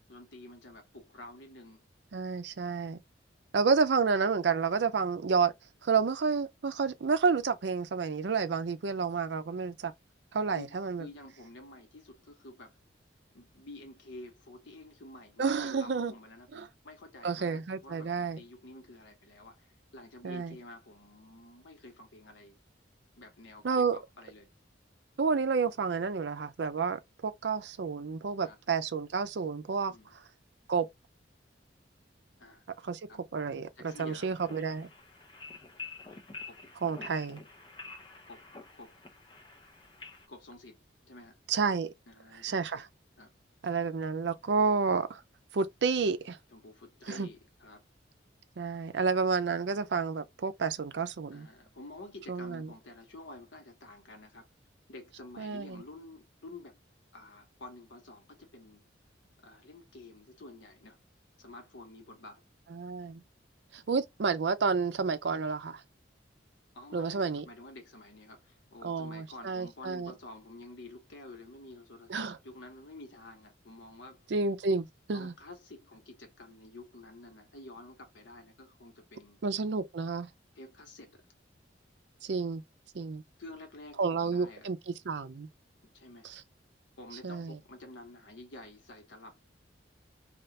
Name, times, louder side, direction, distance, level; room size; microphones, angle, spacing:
voice 1, 0.1-1.8 10.5-12.8 13.3-19.7 19.9-22.6 23.2-23.7 23.9-24.5 28.4-28.6 29.9-30.1 32.4-32.6 33.1-33.2 33.8-34.3 36.5-36.6 38.3-38.4 38.7-38.9 40.3-40.8 41.1-41.4 42.1-42.8 43.2-43.3 46.5-47.8 51.3-54.5 54.9-56.8 57.1-58.8 59.4-61.0 61.4-62.4 66.7-74.2 75.1-79.4 80.5-81.2 83.4-84.7 85.9-86.3 87.0-89.4, left 2 dB, 85° left, 1.0 m, -50 dB
voice 2, 2.1-3.0 3.5-5.5 5.8-9.9 10.3-11.1 15.4-16.1 16.5-16.7 17.2-18.4 20.2-20.6 23.6-24.0 25.2-29.9 30.7-30.9 32.8-33.0 33.3-34.9 36.8-37.4 41.5-41.9 42.4-42.9 43.6-45.2 45.5-46.4 47.1-47.3 48.6-51.5 52.3-52.7 55.4-55.8 62.7-63.2 63.7-65.8 66.9-67.4 68.8-70.1 72.1-72.4 74.3-75.3 79.4-80.3 82.2-82.6 82.9-83.2 84.0-85.5 86.3-86.4 87.2-87.6, right 5 dB, 65° right, 0.5 m, -30 dB
field-recording, 33.8-40.3, left 4 dB, 25° left, 0.7 m, -48 dB
2.9 x 2.3 x 3.1 m
head